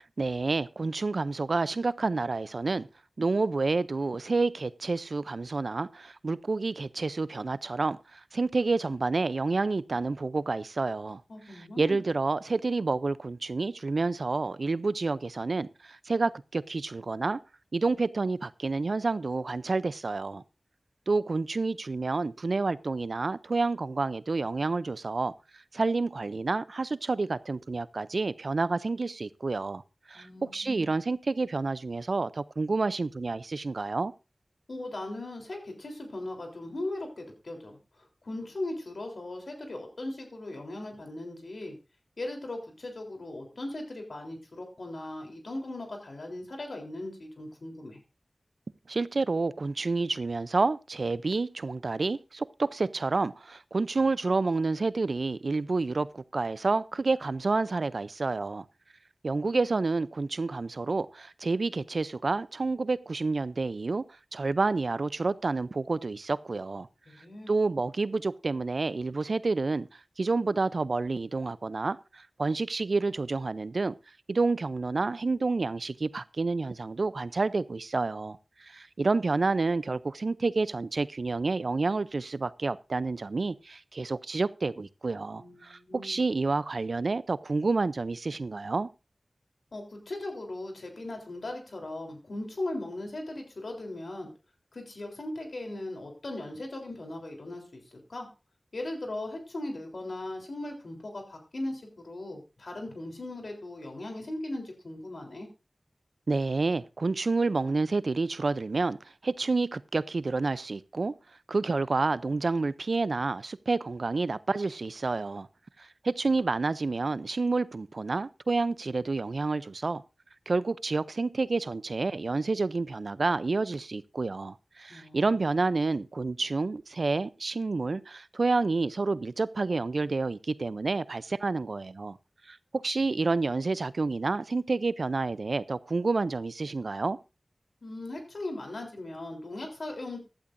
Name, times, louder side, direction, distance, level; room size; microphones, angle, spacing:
voice 1, 0.2-2.9 3.2-11.2 11.5-17.4 17.7-20.4 21.1-29.8 30.1-34.1 48.9-58.6 59.2-64.0 64.3-66.9 67.2-69.9 70.2-73.9 74.3-88.9 106.3-109.0 109.2-111.1 111.5-115.5 115.8-120.0 120.5-132.2 132.5-137.2, right 3 dB, 75° right, 0.5 m, -29 dB
voice 2, 11.3-12.0 30.1-30.8 34.7-41.8 42.2-48.0 67.1-67.5 85.3-86.2 89.7-94.3 94.7-98.3 98.7-105.5 124.9-125.3 137.8-140.2, left 2 dB, 80° left, 3.6 m, -38 dB
15.5 x 11.5 x 2.6 m
wide cardioid pair, 60°, 0 cm